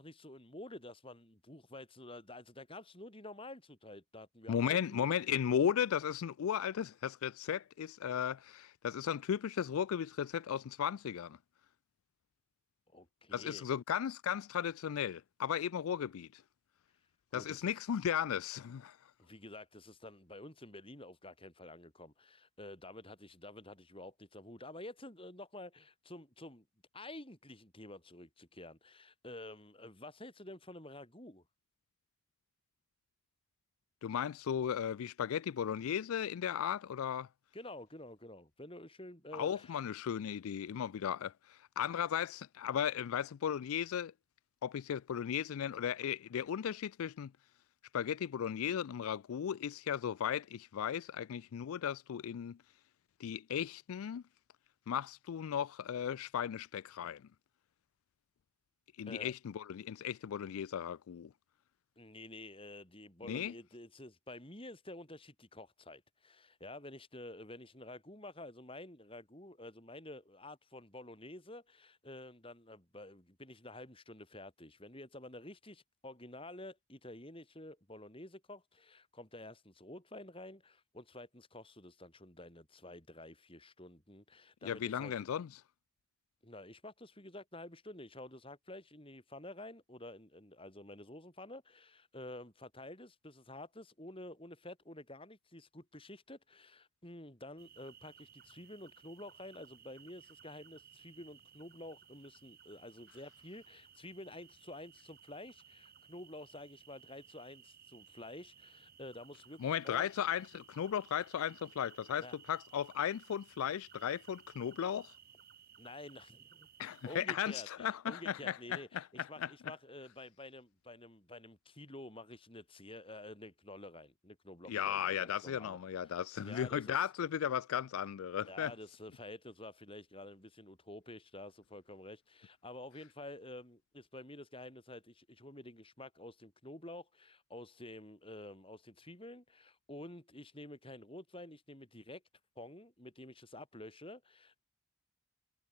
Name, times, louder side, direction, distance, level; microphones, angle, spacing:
voice 1, 0.0-5.1 12.9-13.6 17.3-17.7 19.2-26.6 26.9-31.4 37.5-39.7 59.1-59.3 62.0-85.1 86.4-110.1 112.2-112.4 115.8-125.8 126.0-127.0 128.5-142.2 142.6-144.6, left 1 dB, 25° left, 5.7 m, -50 dB
voice 2, 4.5-11.4 13.3-16.4 17.3-19.0 34.0-37.3 39.3-44.1 44.6-47.3 47.9-52.6 53.2-54.2 54.9-57.2 59.0-61.3 63.3-63.5 84.6-85.6 109.6-115.1 116.8-119.5 124.7-128.7, left 8 dB, 80° left, 0.4 m, -36 dB
sound 1, 97.6-117.3, right 8 dB, 45° right, 6.5 m, -60 dB
head